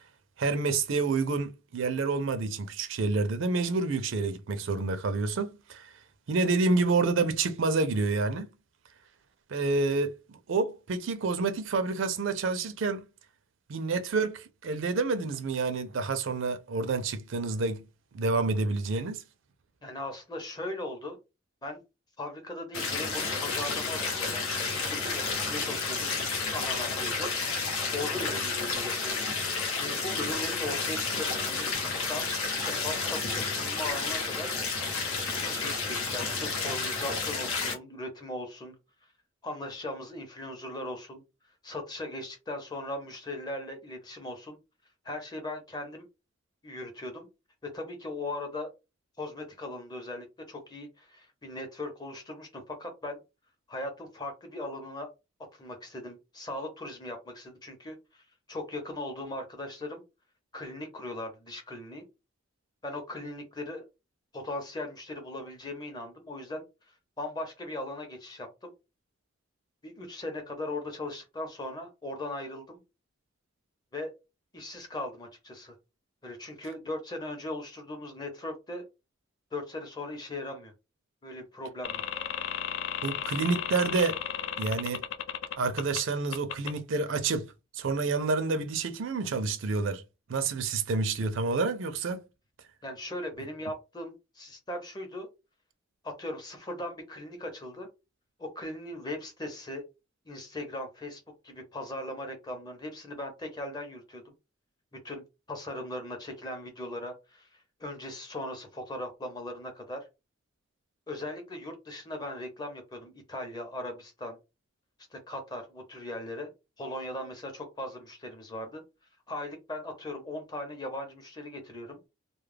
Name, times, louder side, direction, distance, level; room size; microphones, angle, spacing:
voice 1, 0.4-5.9 6.3-8.5 9.5-13.1 13.7-17.8 18.1-19.2 83.0-84.2 84.6-85.0 85.6-90.0 90.3-92.2, right 3 dB, 70° right, 0.4 m, -28 dB
voice 2, 19.8-21.2 21.6-21.8 22.2-26.1 26.5-27.3 27.9-29.2 29.8-31.7 32.1-32.3 32.5-34.5 35.4-38.7 39.4-41.2 41.6-44.6 45.0-46.1 46.6-47.3 47.7-48.7 49.2-53.2 53.7-55.1 55.5-58.2 58.5-60.0 60.5-62.0 62.8-63.8 64.3-66.6 67.2-68.7 69.8-72.8 73.9-74.1 74.5-75.7 76.2-78.8 79.5-80.7 81.2-82.0 92.8-95.3 96.0-97.9 98.4-99.8 100.3-104.3 104.9-110.0 111.1-114.4 115.1-116.5 116.8-118.8 119.3-122.0, left 1 dB, 20° left, 0.6 m, -38 dB
sound 1, 22.7-37.7, left 4 dB, 90° left, 0.8 m, -31 dB
sound 2, 81.8-86.0 86.3-86.7, left 9 dB, 65° left, 0.3 m, -34 dB
2.3 x 2.0 x 3.2 m
head